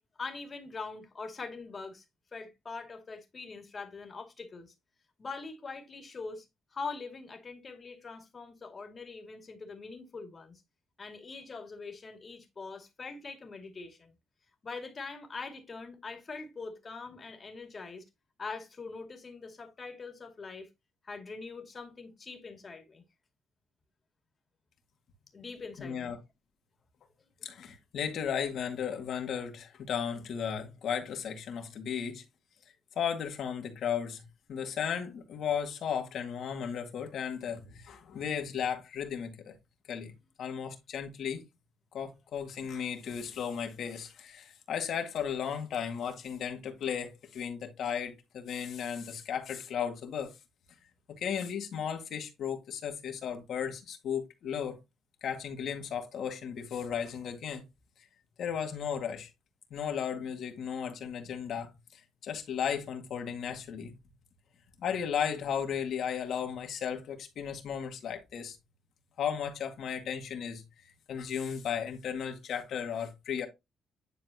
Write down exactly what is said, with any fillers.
Uneven ground or sudden bugs felt part of the experience rather than obstacles. Bali quietly shows how living attentively transforms the ordinary events into the meaningful ones, and each observation, each pause felt like a meditation. By the time I returned, I felt both calm and energized, as through noticing the subtitles of life had renewed something cheap inside me, deep inside me. Yeah. Later, I wander, wandered down to a quieter section of the beach, farther from the crowds. The sand was soft and warm underfoot, and the waves lapped rhythmically, almost gently, co- coaxing me to slow my pace. I sat for a long time, watching the interplay between the tide, the wind, and the scattered clouds above. Occasionally, small fish broke the surface or birds swooped low, catching glimpse of the ocean before rising again. There was no rush, no loud music, no urgent agenda, just life unfolding naturally. I realized how rarely I allow myself to experience moments like this, how much of my attention is consumed by internal chatter or pre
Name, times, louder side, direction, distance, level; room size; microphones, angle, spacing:
voice 1, 0.0-2.0 2.3-4.7 5.2-6.5 6.7-10.6 11.0-14.1 14.6-18.0 18.4-20.7 21.0-23.0 25.3-26.1, left 4 dB, 35° left, 2.3 m, -43 dB
voice 2, 25.8-26.2 27.4-32.2 33.0-39.5 39.9-40.1 40.4-41.4 41.9-50.3 51.1-54.8 55.2-57.6 58.4-59.3 59.7-63.9 64.8-68.6 69.2-70.6 71.1-73.5, left 8 dB, 70° left, 2.1 m, -35 dB
10.0 x 4.3 x 2.8 m
cardioid pair, 90°, 0 cm